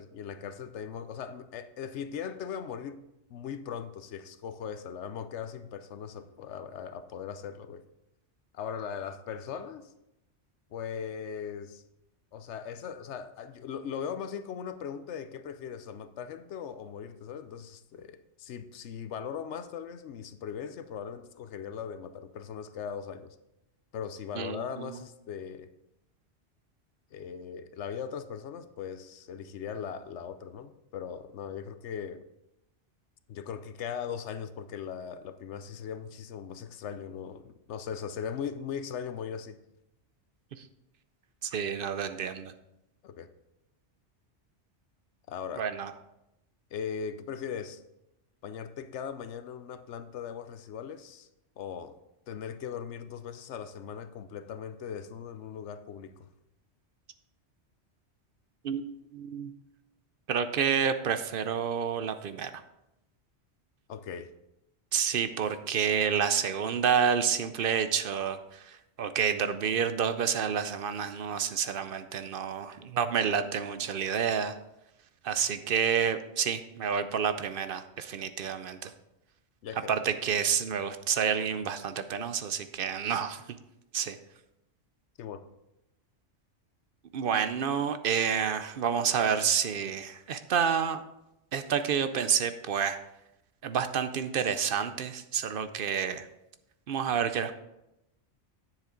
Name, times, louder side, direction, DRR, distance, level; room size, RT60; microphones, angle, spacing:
voice 1, 0.0-3.0 3.3-7.8 8.5-9.9 10.7-11.8 12.3-23.3 23.9-25.7 27.1-32.2 33.3-39.6 43.0-43.3 45.3-45.6 46.7-47.8 48.4-51.3 51.6-52.0 52.3-56.3 63.9-64.3 79.6-79.9 85.2-85.5, left 7 dB, 75° left, 11 dB, 0.9 m, -39 dB
voice 2, 24.3-24.9 40.6-40.7 41.4-42.5 45.6-45.9 58.6-58.8 59.1-59.5 60.3-62.6 64.9-74.6 75.2-78.9 79.9-83.4 83.9-84.2 87.1-91.0 91.5-93.0 93.6-96.3 96.9-97.5, right 7 dB, 60° right, 10 dB, 0.7 m, -29 dB
9.7 x 7.3 x 3.8 m, 0.88 s
omnidirectional pair, 1.2 m